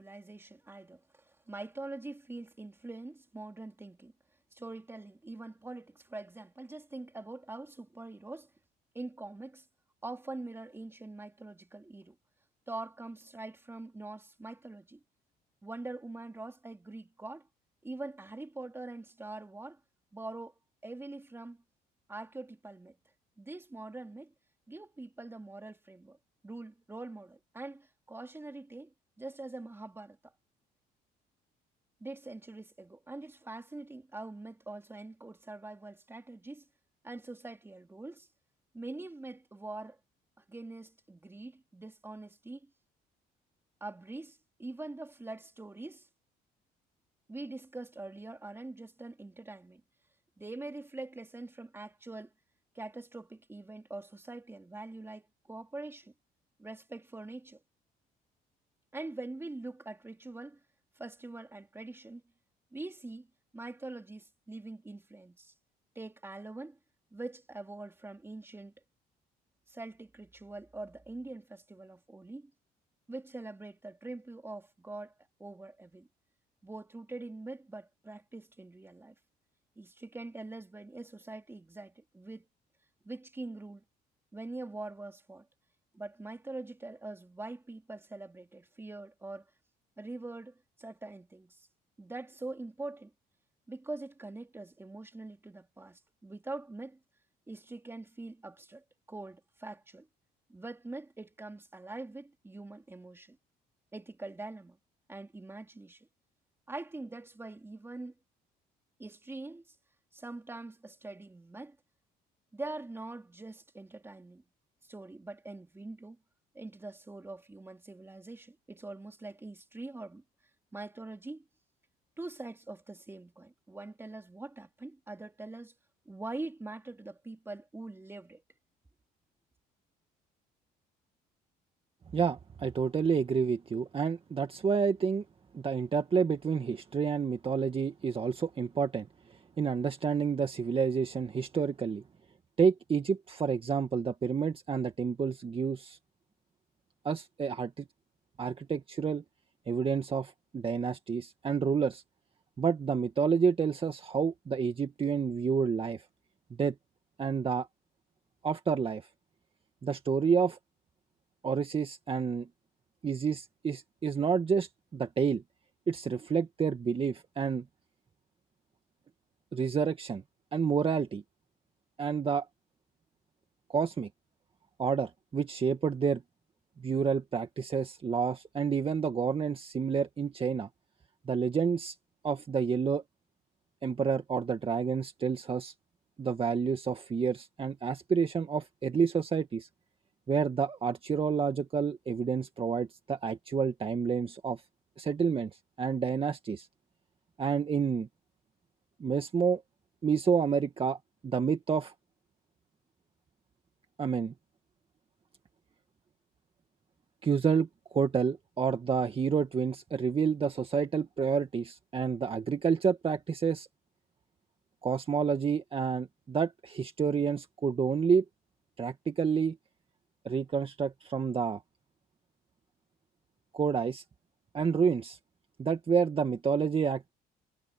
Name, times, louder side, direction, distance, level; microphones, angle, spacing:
voice 1, 0.0-4.1 4.5-8.5 8.9-9.7 10.0-12.2 12.7-15.0 15.6-17.4 17.8-19.8 20.1-21.6 22.1-23.0 23.4-24.3 24.7-26.2 26.4-30.3 32.0-36.6 37.0-38.3 38.7-40.0 40.4-42.7 43.8-46.1 47.3-49.8 50.4-52.3 52.8-56.1 56.6-57.6 58.9-60.6 61.0-62.2 62.7-63.3 63.5-65.5 66.0-66.8 67.1-68.7 69.7-72.5 73.1-75.1 75.4-76.1 76.6-79.1 79.8-82.5 83.0-83.8 84.3-85.5 85.9-89.5 90.0-91.7 92.0-93.1 93.7-97.0 97.5-100.1 100.5-103.4 103.9-104.8 105.1-106.1 106.7-108.1 109.0-109.6 110.1-111.8 112.5-114.4 114.8-116.2 116.5-120.2 120.7-121.4 122.2-125.7 126.1-128.4, right 2 dB, 15° right, 3.5 m, -44 dB
voice 2, 132.1-135.2 135.5-139.1 139.6-142.0 142.6-146.0 147.0-147.9 148.4-149.2 149.7-152.0 152.6-156.0 156.6-156.8 157.2-157.7 158.4-159.1 159.8-160.6 161.4-162.5 163.0-165.4 165.9-167.6 169.5-170.2 170.5-171.2 172.0-172.5 173.7-174.1 174.8-176.2 176.8-180.7 181.3-182.0 182.2-183.0 183.8-185.7 186.2-189.7 190.3-194.6 195.0-195.5 195.8-196.7 197.4-198.1 199.0-199.6 200.0-201.0 201.2-201.9 204.0-204.3 207.2-213.7 214.8-218.2 218.8-219.6 220.3-221.6 223.5-224.0 224.5-225.2 225.6-227.1, right 6 dB, 35° right, 1.9 m, -29 dB
cardioid pair, 110°, 17 cm